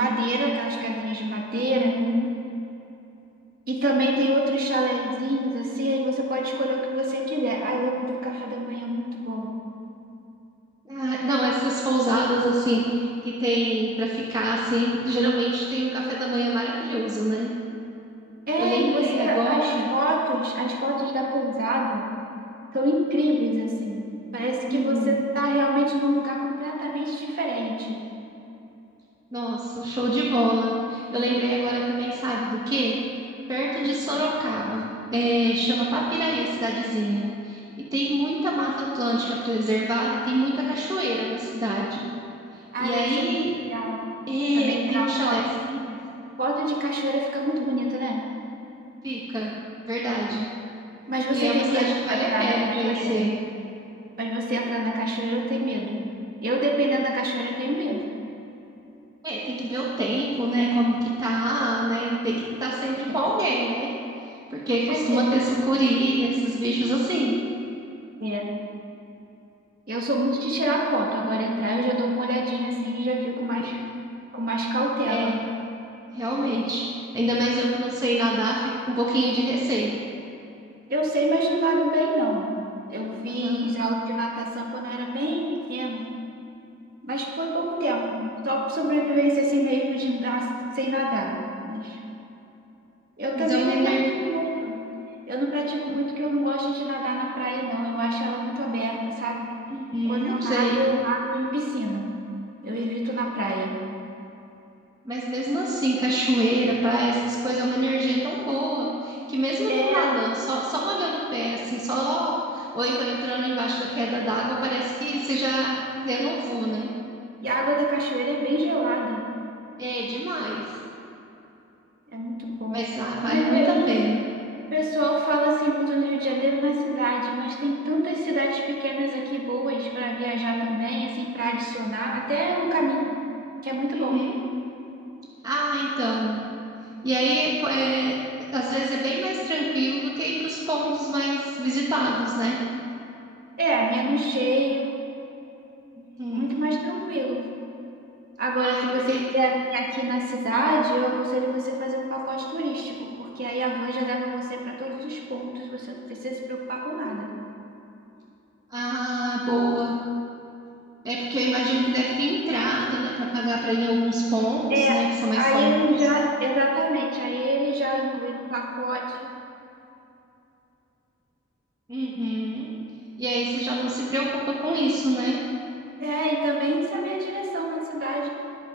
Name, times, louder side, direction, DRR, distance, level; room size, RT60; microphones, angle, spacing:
voice 1, 0.0-2.0 3.7-9.5 18.5-22.0 22.7-24.0 24.3-28.0 33.8-34.2 42.7-43.4 43.7-44.0 44.5-45.4 46.4-48.2 51.1-53.3 54.2-56.0 56.4-58.0 63.1-63.2 64.7-65.2 67.2-67.4 68.2-68.5 69.9-73.8 74.3-75.4 80.9-82.6 82.9-86.0 87.0-90.5 90.7-91.4 91.7-92.0 93.2-94.8 95.3-99.5 100.1-102.1 102.6-103.8 109.7-110.2 117.4-119.2 122.1-122.8 123.2-124.0 124.7-133.1 133.6-134.2 143.6-144.9 146.3-147.5 148.4-157.3 164.7-165.0 165.3-169.3 176.0-178.3, right 1 dB, 50° right, -1 dB, 1.6 m, -26 dB
voice 2, 1.7-2.3 10.8-17.5 18.6-19.9 24.7-25.2 29.3-42.0 42.8-43.5 44.3-46.0 49.0-49.5 49.9-50.5 51.3-53.4 59.2-63.9 64.5-67.3 73.5-73.7 75.0-75.4 76.1-76.8 77.1-80.0 83.2-83.7 93.3-94.1 99.7-100.8 105.0-116.9 119.8-120.8 122.7-124.2 133.9-134.3 135.4-136.4 137.0-138.1 138.5-142.6 146.2-146.7 148.6-149.2 158.7-159.9 161.0-165.9 171.9-172.7 173.2-175.4, right 1 dB, 20° right, -4 dB, 1.1 m, -25 dB
20.5 x 8.1 x 3.7 m, 2.8 s
head